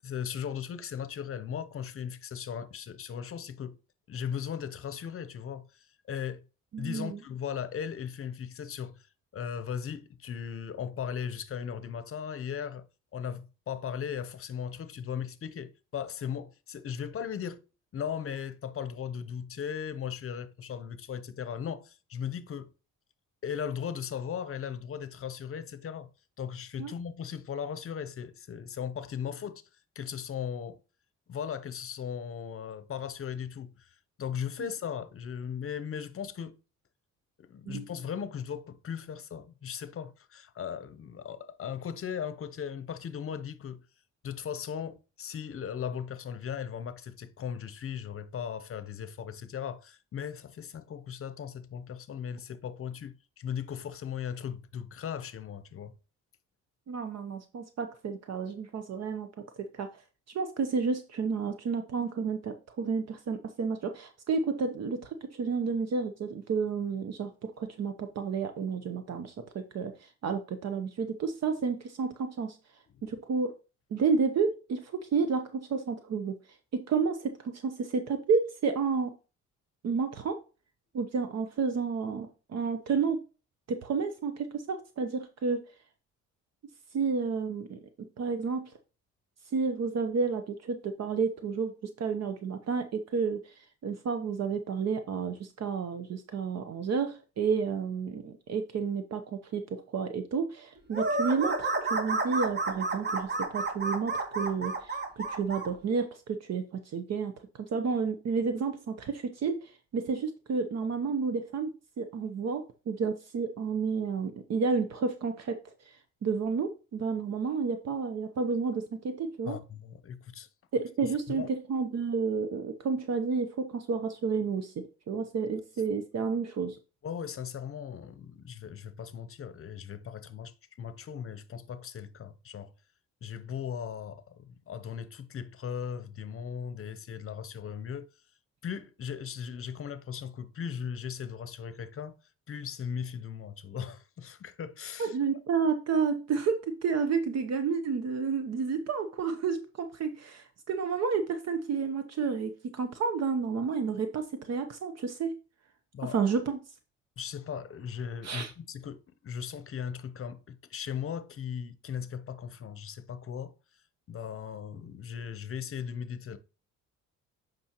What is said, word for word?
C'est- Ce genre de truc, c'est naturel. Moi, quand je fais une fixation sur sur une chose, c'est que j'ai besoin d'être rassuré, tu vois. Et disons que, Mhm. voilà, elle, elle fait une fixette sur, euh, vas-y, tu en parlais jusqu'à une heure du matin, hier, on n'a pas parlé, il y a forcément un truc, tu dois m'expliquer. Bah, c'est moi, c'est- je vais pas lui dire, non, mais t'as pas le droit de douter, moi, je suis irréprochable avec toi, et cetera. Non, je me dis que elle a le droit de savoir, elle a le droit d'être rassurée, et cetera. Donc, je fais tout mon possible pour la rassurer. C'est, c'est, c'est en partie de ma faute qu'elles se sont, voilà, qu'elles se sont euh, pas rassurées du tout. Donc, je fais ça. Je, mais, mais je pense que, je pense vraiment que je dois p- plus faire ça. Je sais pas. Euh, un côté, un côté, une partie de moi dit que, de toute façon, si la la bonne personne vient, elle va m'accepter comme je suis, j'aurai pas à faire des efforts, et cetera. Mais ça fait cinq ans que j'attends cette bonne personne, mais elle ne s'est pas pointue. Je me dis que forcément, il y a un truc de grave chez moi, tu vois. Non, non, non, je pense pas que c'est le cas. Je ne pense vraiment pas que c'est le cas. Je pense que c'est juste que tu n'as, tu n'as pas encore une per- trouvé une personne assez mature. Parce que, écoute, le truc que tu viens de me dire, de, de, euh, genre, pourquoi tu m'as pas parlé au nom du matin, ce truc, euh, alors que tu as l'habitude et tout ça, c'est une question de confiance. Du coup, dès le début, il faut qu'il y ait de la confiance entre vous. Et comment cette confiance s'établit? C'est en montrant ou bien en faisant, en tenant tes promesses en quelque sorte. C'est-à-dire que si, euh, par exemple, si vous avez l'habitude de parler toujours jusqu'à une heure du matin et que une fois vous avez parlé à, jusqu'à jusqu'à onze heures et, euh, et qu'elle n'est pas compris pourquoi et tout, bah, tu lui montres, tu lui dis, euh, par exemple, je sais pas, tu lui montres que, que tu vas dormir parce que tu es fatigué, un truc comme ça. Bon, euh, les exemples sont très futiles, mais c'est juste que normalement, nous les femmes, si on voit ou bien si on est, euh, il y a une preuve concrète devant nous, ben normalement, il n'y a pas, il y a pas besoin de s'inquiéter, tu Ah, vois. bon, écoute, C'est c'est juste une sincèrement, question de, comme tu as dit, il faut qu'on soit rassurés nous aussi, tu vois, c'est c'est- c'est la même chose. ouais, ouais, sincèrement, je vais, je vais pas te mentir et je vais paraître mach- macho, mais je pense pas que c'est le cas. Genre, j'ai beau à, à donner toutes les preuves des mondes et essayer de la rassurer au mieux. Plus j'ai j'ai- j'ai comme l'impression que plus je- j'essaie de rassurer quelqu'un, plus il se méfie de moi, tu vois. Donc, euh, Je- t'as- t'as- t'as- T'étais avec des gamines de dix-huit ans, quoi, je comprends. Parce que normalement, une personne qui est mature et qui comprend, ben normalement, elle n'aurait pas cette réaction, tu sais. Enfin, bah, je pense. je sais pas, j'ai- le truc, c'est que je sens qu'il y a un truc comme- chez moi qui, qui n'inspire pas confiance. Je sais pas quoi. Ben, j'ai- je vais essayer de méditer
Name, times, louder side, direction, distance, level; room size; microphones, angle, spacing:
voice 1, 0.0-3.8 4.1-6.4 6.8-9.1 9.3-12.9 13.1-17.6 17.9-22.7 23.4-26.1 26.4-29.6 30.0-30.8 31.3-36.6 37.4-43.9 44.2-55.9 72.9-73.1 73.9-74.0 119.4-120.5 121.3-121.5 127.0-132.7 133.2-138.1 138.6-142.1 142.5-145.2 155.9-156.2 157.2-159.0 159.2-163.5 164.1-166.4, left 8 dB, 45° left, 0.7 m, -37 dB
voice 2, 6.7-7.2 26.8-26.9 34.6-34.7 37.7-37.9 56.9-59.3 59.6-59.9 60.3-72.6 73.0-73.6 73.9-76.4 76.7-79.1 79.8-80.4 80.9-83.2 83.7-85.6 86.9-87.8 88.2-88.7 89.5-93.5 93.8-107.3 107.6-115.6 116.2-119.6 120.7-126.8 145.0-155.3 156.0-156.6 158.2-158.5, right 5 dB, 60° right, 0.9 m, -31 dB
sound 1, 100.9-105.7, right 3 dB, 35° right, 1.5 m, -31 dB
8.4 x 5.2 x 2.9 m
cardioid pair, 90°, 30 cm